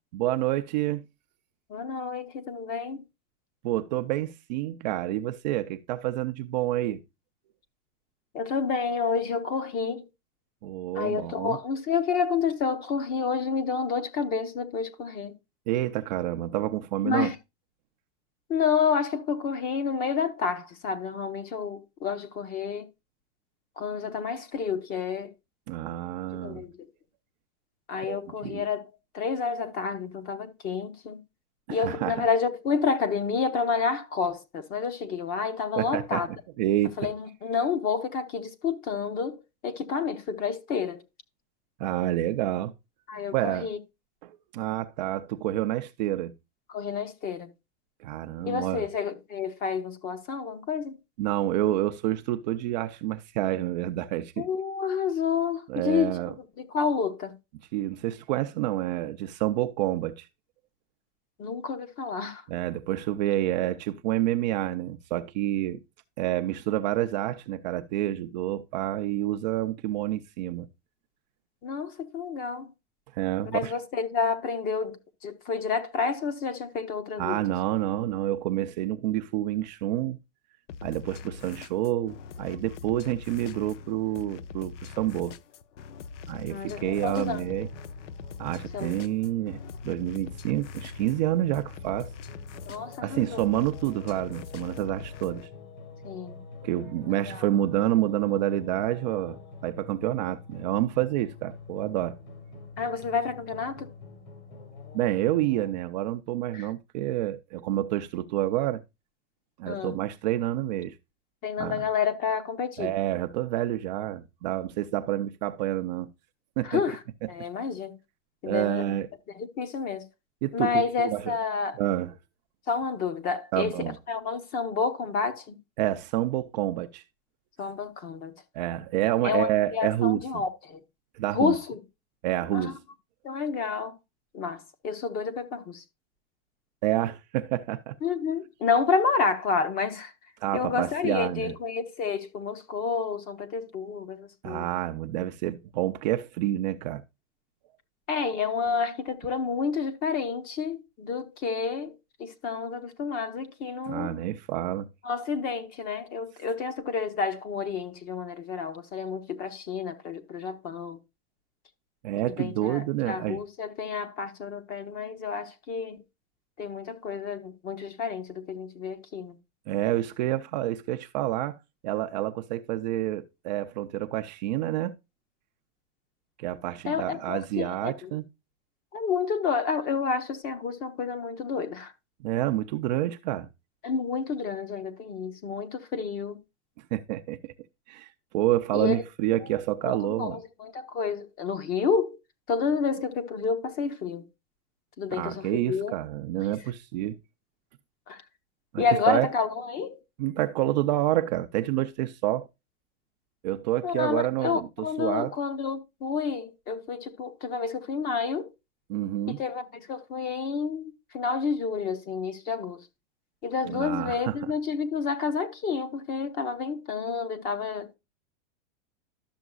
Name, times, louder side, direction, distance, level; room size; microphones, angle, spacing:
voice 1, 0.1-1.0 3.6-7.0 10.6-11.6 15.7-17.3 25.7-26.6 28.1-28.2 28.4-28.6 31.7-32.1 35.8-36.2 36.6-37.0 41.8-42.7 43.3-43.7 44.2-46.3 48.0-48.8 51.2-54.4 55.7-56.3 57.7-60.3 62.5-65.8 66.2-70.7 73.1-73.7 77.2-80.2 80.8-85.3 86.3-87.7 88.4-89.6 89.8-92.1 93.0-95.5 96.6-102.1 104.9-108.8 109.6-111.0 111.6-111.9 112.8-116.1 116.6-116.8 118.4-119.1 120.4-121.3 121.8-122.1 123.5-123.9 125.8-127.0 128.5-130.4 131.1-131.6 132.2-132.8 136.8-138.0 140.4-141.5 144.4-147.0 153.9-154.9 162.0-163.4 169.7-171.6 171.8-175.0 176.4-178.2 182.2-183.5 186.9-187.5 187.9-190.4 195.2-197.2 198.7-199.3 200.2-202.5 203.4-204.7 205.0-205.3 208.9-209.4 213.7-214.3, right 14 dB, 35° right, 0.5 m, -28 dB
voice 2, 1.7-3.0 8.3-10.1 10.9-15.3 17.0-17.3 18.5-22.9 23.8-25.3 26.3-26.7 27.9-31.2 31.7-36.3 37.0-41.0 43.1-43.8 46.7-47.5 48.4-51.0 54.4-56.2 56.6-57.3 61.4-62.4 71.6-72.7 73.4-77.4 86.5-87.4 88.7-88.9 92.7-93.5 96.0-96.4 97.1-97.5 102.8-103.9 106.5-106.7 109.7-110.0 111.4-112.9 116.6-117.0 117.3-118.0 118.4-118.9 119.3-120.1 120.5-121.8 122.7-125.6 127.6-128.3 129.2-130.8 131.3-131.8 132.5-132.7 133.2-134.0 134.3-135.8 138.0-140.1 140.5-144.7 148.1-151.9 152.2-154.2 155.0-161.0 162.2-166.0 166.6-169.4 176.8-178.1 178.9-181.9 183.8-186.4 188.7-189.0 189.4-189.5 189.8-192.2 192.5-194.2 195.0-196.0 198.1-198.2 198.8-200.0 203.8-208.5 209.3-212.9 213.4-217.9, left 5 dB, 25° left, 0.9 m, -29 dB
sound 1, 80.7-95.5, left 5 dB, 75° left, 0.8 m, -43 dB
sound 2, 86.8-105.7, left 4 dB, 50° left, 2.7 m, -46 dB
12.0 x 7.0 x 2.3 m
supercardioid pair, 170°, 37 cm